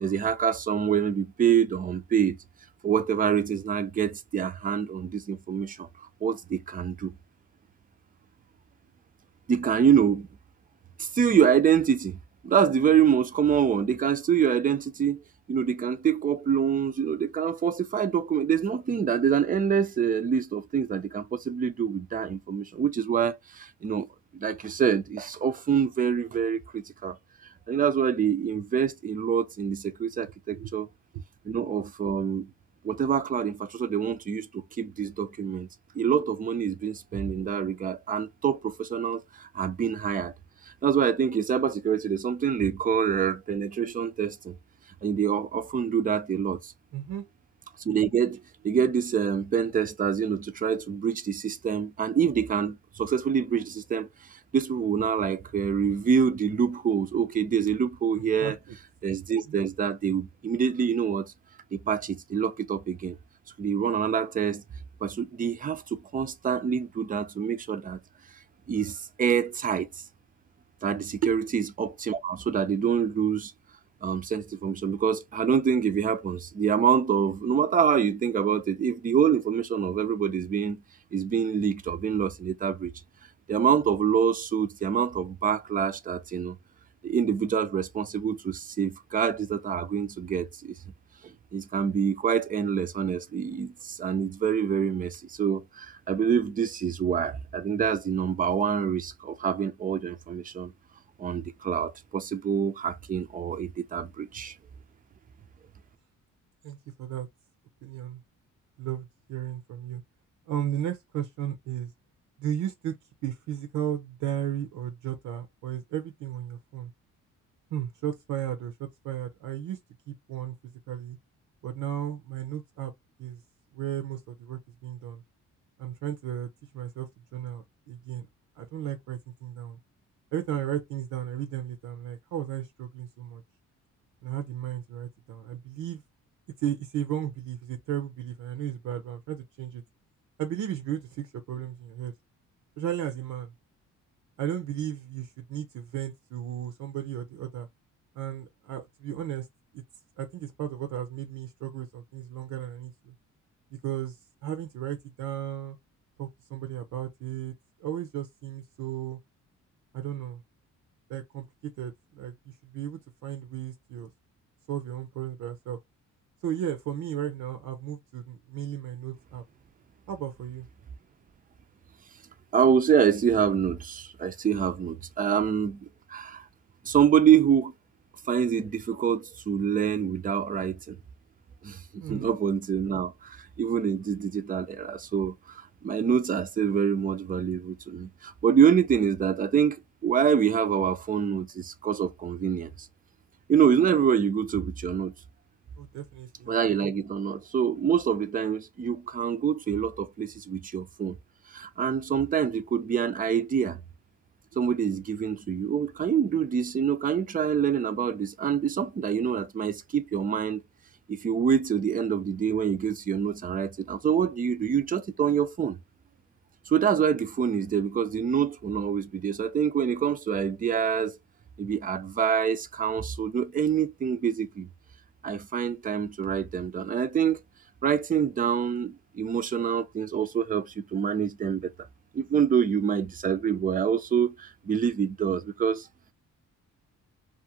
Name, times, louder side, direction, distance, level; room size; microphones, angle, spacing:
voice 1, 0.0-2.4 2.8-7.1 9.5-10.3 11.0-12.2 12.4-15.2 15.5-24.1 24.3-27.2 27.7-30.9 31.4-32.5 32.8-35.7 35.9-40.3 40.6-44.5 45.0-46.7 47.8-58.6 59.0-61.3 61.7-63.2 63.6-64.6 65.0-68.0 68.7-69.9 70.8-73.5 74.0-80.8 81.1-82.9 83.5-86.6 87.0-90.7 91.2-100.7 101.2-104.5 172.5-176.5 176.9-177.7 178.3-181.0 181.6-192.7 193.5-195.1 196.5-201.1 201.5-203.8 204.6-210.6 211.1-215.8 216.7-221.2 221.6-224.7 225.2-227.4 227.8-231.7 232.1-235.9, right 7 dB, 30° right, 0.5 m, -26 dB
voice 2, 46.9-47.2 58.4-58.8 59.5-59.6 71.2-71.4 106.6-107.3 107.8-108.2 108.8-110.0 110.5-111.9 112.4-112.9 113.2-116.9 117.7-119.8 120.1-121.2 121.6-122.9 123.2-123.4 123.7-125.2 125.8-126.5 126.7-128.3 128.6-129.8 130.3-133.4 134.2-136.0 136.6-139.8 140.4-142.1 142.8-143.5 144.4-147.7 148.2-149.5 149.7-149.8 150.2-153.1 153.8-154.2 154.4-155.8 156.2-157.5 157.8-159.2 159.9-160.4 161.1-161.4 161.8-162.3 162.6-164.1 164.7-165.8 166.4-169.4 170.1-170.7 182.0-182.3 195.8-196.5, right 11 dB, 80° right, 0.6 m, -34 dB
2.5 x 2.4 x 2.7 m
cardioid pair, 90°, 30 cm